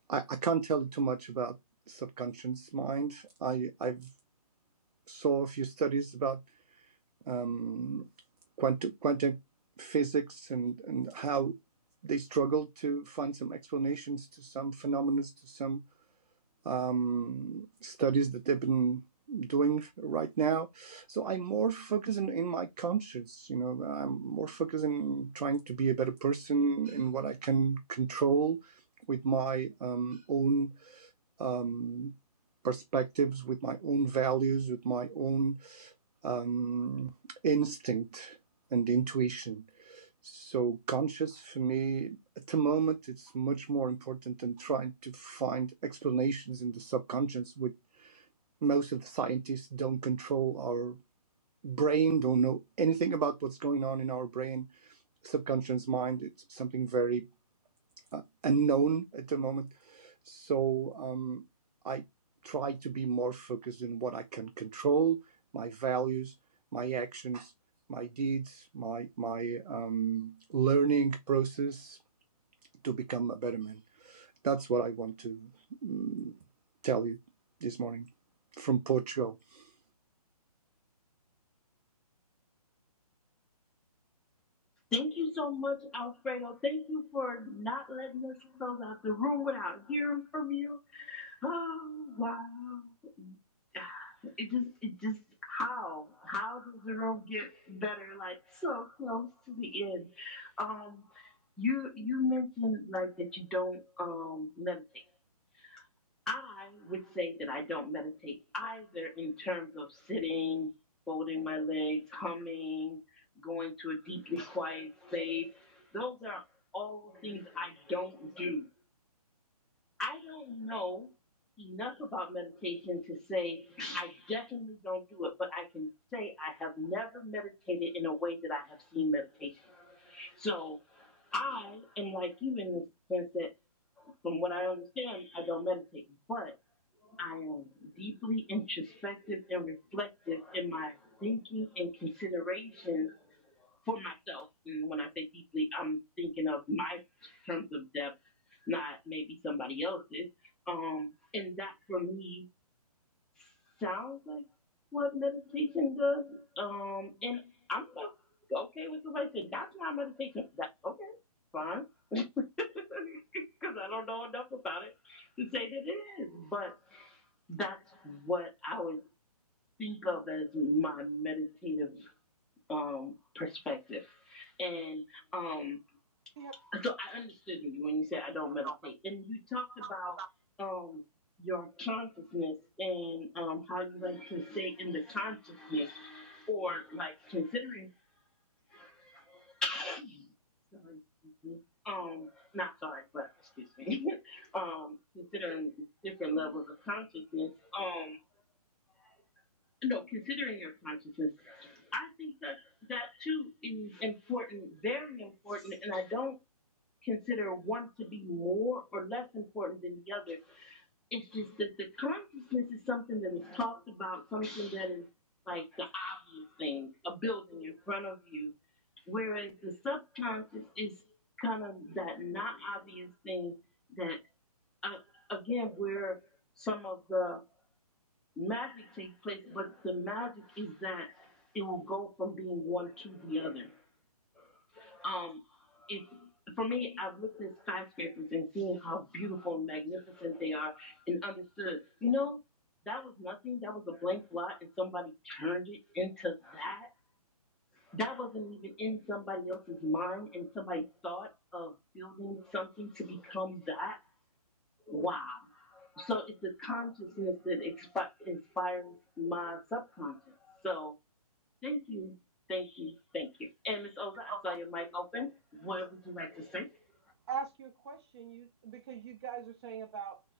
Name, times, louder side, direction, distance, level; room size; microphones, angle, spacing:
voice 1, 0.1-1.6 1.9-4.1 5.1-6.4 7.3-8.1 8.6-9.4 9.8-11.5 12.0-15.8 16.6-19.0 19.3-31.1 31.4-32.1 32.6-35.9 36.2-38.4 38.7-48.3 48.6-51.0 51.6-57.3 58.1-61.4 61.8-62.0 62.4-65.2 65.5-66.3 66.7-67.5 67.9-72.0 72.8-75.5 75.8-76.3 76.8-77.2 77.6-78.1 78.6-79.7, right 6 dB, 80° right, 0.5 m, -31 dB
voice 2, 84.9-93.4 93.7-95.2 95.5-101.3 101.6-104.8 105.6-105.8 106.3-110.7 111.1-113.0 113.4-116.4 116.7-118.7 120.0-121.1 121.6-133.5 134.0-136.0 136.3-136.5 137.1-143.2 143.9-148.1 148.7-150.3 150.7-152.5 153.8-154.4 154.9-158.1 158.5-161.2 161.5-161.8 162.1-167.2 167.5-169.0 169.8-172.1 172.7-175.8 176.4-180.2 180.6-181.0 181.4-187.9 188.7-190.3 190.7-191.0 191.4-191.6 191.8-193.3 193.6-195.7 196.0-198.2 199.8-202.6 202.9-206.4 207.0-210.8 211.1-215.1 215.5-218.5 219.1-221.0 221.4-223.6 223.9-224.2 224.8-225.0 225.3-226.2 226.6-227.4 228.4-233.8 234.4-235.4 235.8-242.4 242.9-246.9 247.9-254.0 254.9-260.3 260.6-260.9 261.6-262.1 262.5-266.7, left 2 dB, 5° left, 0.5 m, -37 dB
voice 3, 267.3-270.2, right 6 dB, 40° right, 0.6 m, -41 dB
3.9 x 2.1 x 2.4 m
hypercardioid pair, 150°, 20 cm